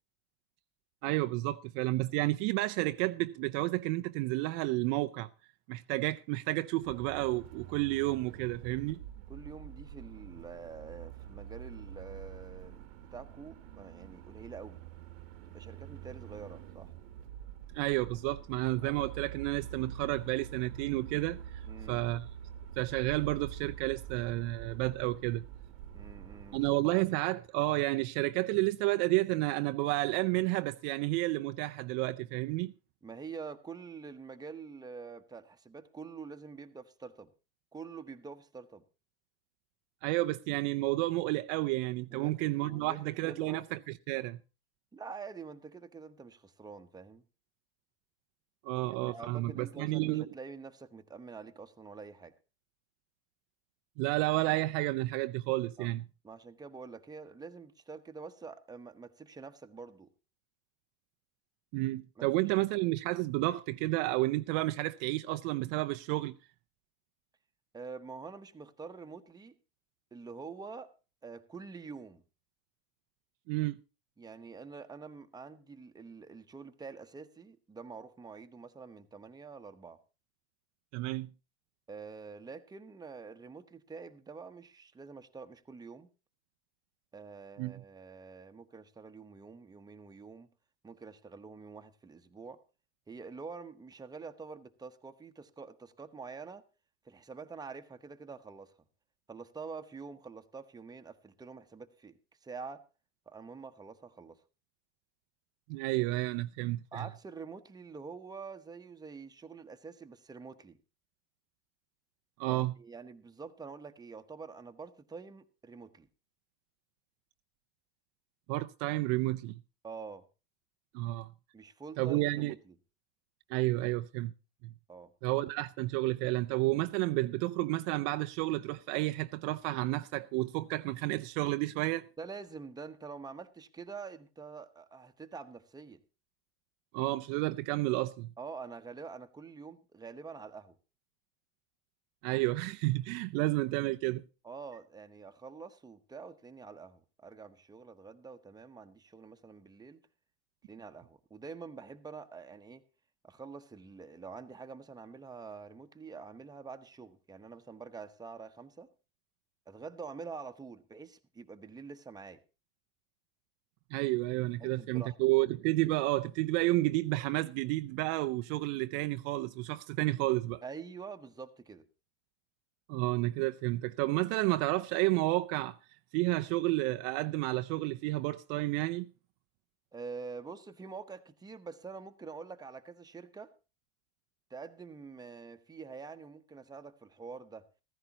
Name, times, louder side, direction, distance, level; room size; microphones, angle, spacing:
voice 1, 1.0-5.3 5.7-9.0 17.7-21.4 21.9-22.3 22.8-25.4 26.5-32.7 40.0-44.4 48.6-50.2 54.0-56.0 61.7-66.4 73.5-73.8 80.9-81.3 87.6-87.8 105.7-107.0 112.4-112.7 118.5-119.6 120.9-121.3 122.0-122.5 123.5-124.3 125.2-132.1 136.9-138.3 142.2-144.2 163.9-170.6 172.9-175.8 176.1-179.1, right 19 dB, 55° right, 0.5 m, -31 dB
sound 1, 6.8-26.7, right 10 dB, 70° right, 1.1 m, -46 dB
voice 2, 9.3-12.8 13.1-14.8 15.4-16.9 21.7-22.1 25.9-27.0 33.0-37.3 37.7-38.8 42.1-43.7 44.9-47.2 48.9-52.3 55.8-55.9 56.2-60.1 62.2-62.3 62.5-62.6 67.7-69.6 70.1-70.9 71.2-72.2 74.2-80.0 81.9-86.1 87.1-90.5 90.8-92.6 93.1-96.6 97.0-98.7 99.3-102.9 103.3-104.4 106.9-110.8 112.5-116.1 119.8-120.2 121.5-122.8 124.9-125.1 132.2-136.0 138.4-140.8 144.4-150.0 150.7-152.8 153.2-158.9 159.7-162.4 164.6-165.2 170.6-171.8 179.9-183.5 184.5-187.7, right 5 dB, 15° right, 1.0 m, -46 dB
15.0 x 14.5 x 2.9 m
hypercardioid pair, 100°, 30 cm